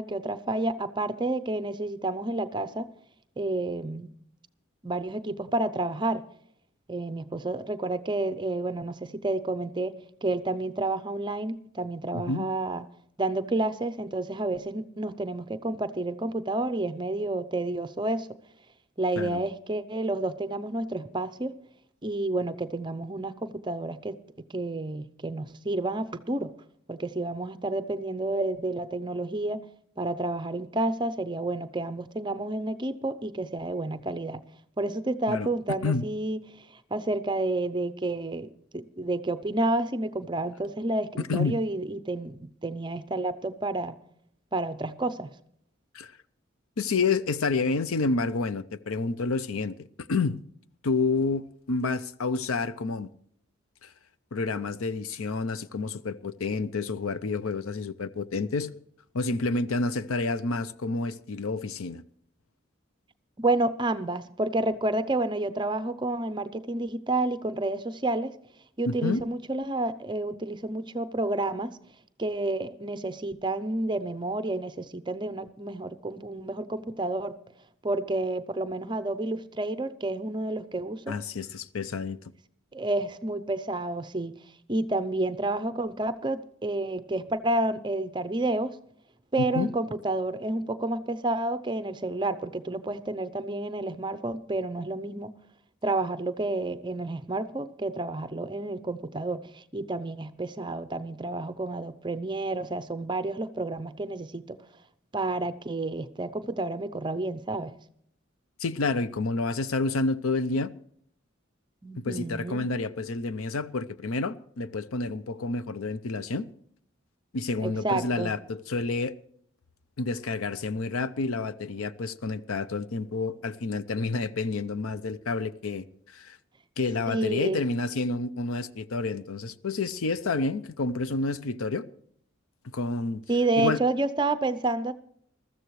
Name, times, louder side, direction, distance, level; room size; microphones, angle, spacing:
voice 1, 0.0-2.9 3.4-4.1 4.8-6.3 6.9-12.9 13.2-18.3 19.0-21.6 22.0-26.5 26.9-29.6 30.0-34.4 34.8-43.9 44.5-45.3 63.4-68.3 68.8-71.7 72.2-77.4 77.8-81.1 82.7-84.4 84.7-88.8 89.3-95.3 95.8-104.6 105.1-107.8 111.8-112.6 117.6-118.3 127.1-127.6 133.3-134.9, right 2 dB, 20° right, 0.6 m, -30 dB
voice 2, 12.1-12.5 19.2-19.4 35.3-35.5 35.8-36.0 41.2-41.6 45.9-46.1 46.8-49.7 50.1-50.4 50.8-53.1 53.8-53.9 54.3-58.7 59.1-62.0 68.9-69.2 81.1-82.2 89.4-89.7 108.6-110.7 112.0-116.4 117.3-119.1 120.0-125.8 126.1-126.4 126.8-131.9 132.7-133.2 133.6-133.8, left 3 dB, 85° left, 0.6 m, -29 dB
21.0 x 14.0 x 3.2 m
head